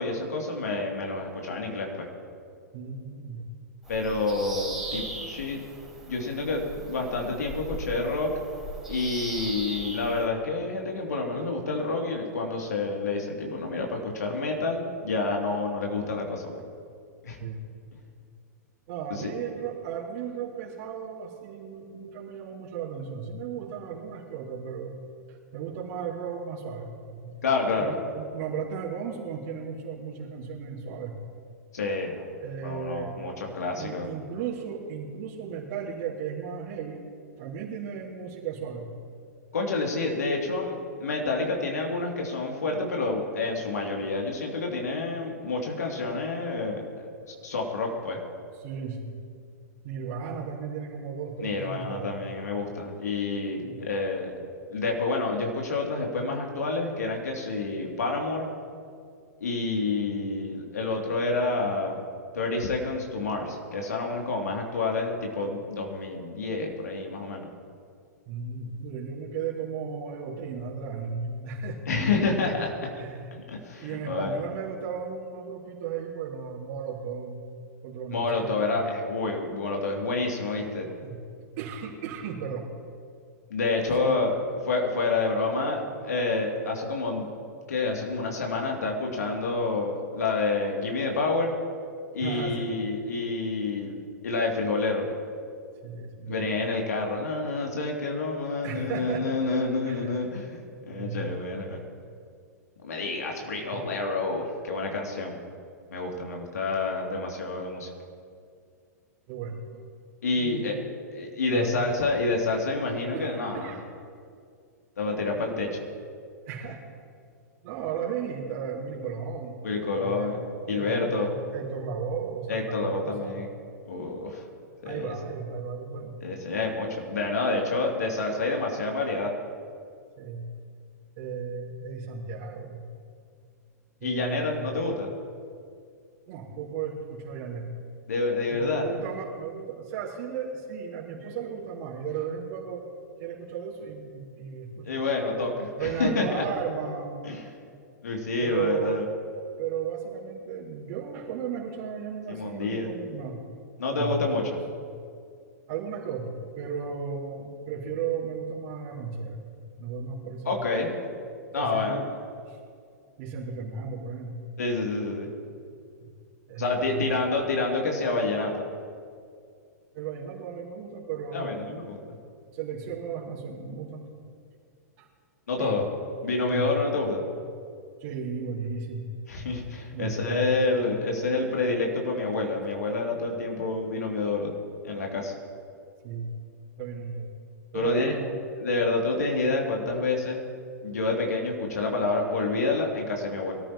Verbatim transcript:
esa cosa me, me lo escuchaba en inglés, pues. Pero, tipo, sí, yo siento que bastante tiempo escuché rock y la verdad es que hay gente que por lo menos le gusta el rock y cuando se le dicen, tipo, no, mira, para escuchar metal, ya no, no le gusta la cosa, pues. Sí. No, a mí, Sí, el rock, a mí el rock pesado así nunca me llamó mucho la atención. Sí me gustan algunas que otras, pero me gusta más el rock más suave. claro, claro. Nombraste a Guns, tiene mucho- muchas canciones suaves. Sí, no, no, Eh, muchos clásicos. incluso, incluso Metallica, que es más heavy, también tiene música suave. Cónchale, sí, de hecho, Metallica tiene algunas que son fuertes, pero en su mayoría yo siento que tiene muchas canciones eh, soft rock, pues. Sí, sí. Nirvana también tiene como dos, tres temas Nirvana suaves. también me gusta. Y eh, después, bueno, yo escuché otras después más actuales, que eran que sí, Paramore, y el otro era thirty Seconds to Mars, que esas eran unas como más actuales, tipo dos mil diez, por ahí, más o menos. Mm, Yo me quedé como egotrino atrás. Y en Bueno, español me gustaban unos grupitos ahí, bueno, Molotov, otros no sé. Molotov era, es, muy, Molotov es buenísimo, ¿viste? Perdón. De hecho, fue, fuera de broma, eh, hace como, que hace como una semana estaba escuchando la de Gimme the Power Ajá, sí. y, y, y la de Frijolero. Sí, sí, son Venía en el buenos. carro, no, no sé qué broma, na, na, na, na, na, na, na". Eh, chévere, verga. No me digas Frijolero. Qué buena canción. Me gusta, me gusta demasiado la música. Qué bueno. Y, eh, Y y de salsa, y de salsa me imagino que no, te va a tirar para el techo. no, la viejita, Willy Colón, Will Colón, eh, Gilberto, Héctor, Héctor Lavoe, Héctor Santa Lavoe Rosa. también. Uf, Hay sí, sí, varios, hay varios buenos. sí, sí, hay mucho. De, no, de hecho, de salsa hay demasiada variedad. Sí. Eh, Eddie Santiago. ¿Y llanera, no te gusta? No, poco he escuchado ya. De, de Me verdad. gusta más, me gusta, o sea, sí, le- sí, a mi esposa le gusta más, y de vez en cuando quiere escuchar eso y, y escucho Y bueno, toca. Reina del Alma, Luis Silva, ¿verdad? pero, pero básicamente yo ponerme a escuchar mañana Simón así, Díaz. no, No te gusta tampoco mucho. eso. Alguna que otra, pero prefiero, me gusta más la ranchera, me voy más por ese Ok. lado. No, bueno. Así, Vicente Fernández, por ejemplo. Sí, sí, sí, sí, sí. O sea, ti- Este, tirando, tirando que sea vallenato. el vallenato a mí me gusta, A mí también me pero gusta. selecciono las canciones, me gustan todas. No todo. Vino mi oro no te gusta. Sí, buenísimo. Ese es Buenísimo. el, ese es el predilecto para mi abuela. Mi abuela era todo el tiempo vino mi oro en la casa. Sí, está bien. Tú no tienes, de verdad, tú no tienes idea de cuántas veces yo de pequeño escuché la palabra olvídala en casa de mi abuela.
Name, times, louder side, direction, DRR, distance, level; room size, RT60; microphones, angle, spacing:
voice 1, 0.0-2.1 3.9-5.6 6.0-8.3 8.9-16.6 17.2-17.4 19.1-19.3 27.4-27.9 31.7-32.3 32.6-34.1 39.5-40.7 41.0-46.9 47.4-48.2 51.4-54.4 54.7-58.5 59.4-62.0 62.3-67.5 71.9-72.9 73.3-74.3 78.1-80.9 83.5-84.4 84.6-87.3 87.7-91.5 92.1-93.9 94.2-95.0 96.3-100.6 100.9-101.8 102.8-105.4 105.9-107.9 110.2-110.8 111.1-113.7 115.0-115.8 119.6-120.4 120.7-121.3 122.5-123.5 123.9-124.4 124.8-125.1 126.2-129.3 134.0-135.1 138.1-138.8 144.8-146.5 147.2-147.5 148.0-149.0 152.3-152.9 153.8-154.6 160.4-160.9 161.5-162.0 164.6-165.3 166.6-168.6 171.3-172.0 175.5-175.9 176.2-177.2 179.3-184.5 184.8-185.3 187.7-188.1 188.6-190.5 190.8-193.6, left 3 dB, 65° left, 0 dB, 2.5 m, -28 dB
voice 2, 2.7-3.4 17.4-17.6 18.9-25.0 25.3-27.4 27.8-31.2 32.4-33.2 33.7-37.0 37.4-38.9 48.6-49.2 49.8-52.2 53.6-53.8 68.3-71.8 73.0-73.3 73.8-77.5 77.8-78.8 81.0-81.2 81.6-82.7 84.0-84.2 88.0-88.1 92.2-92.7 95.8-96.4 98.6-99.3 99.9-100.1 100.9-101.3 103.7-103.8 109.3-109.8 110.4-110.9 111.5-111.9 113.1-113.8 116.5-116.8 117.6-119.6 120.0-120.3 120.7-123.4 124.9-126.2 130.2-130.5 131.2-132.9 134.0-134.7 136.3-137.7 138.5-142.8 143.2-145.0 145.8-147.4 148.4-149.1 149.6-153.4 153.9-154.3 155.7-159.5 159.8-160.6 161.6-162.1 162.5-162.6 163.2-164.4 166.0-166.1 166.5-167.2 169.9-171.8 172.5-174.2 175.0-175.1 175.6-175.8 176.5-176.7 178.0-179.1 179.9-180.5 186.0-186.5 186.8-187.4 187.7-188.3, right 6 dB, 40° right, -4 dB, 3.8 m, -35 dB
Bird vocalization bird call bird song, 3.8-10.3, right 1 dB, 5° right, 3.9 m, -39 dB
23.0 x 14.0 x 2.9 m, 2.2 s
figure-of-eight pair, 105°, 9 cm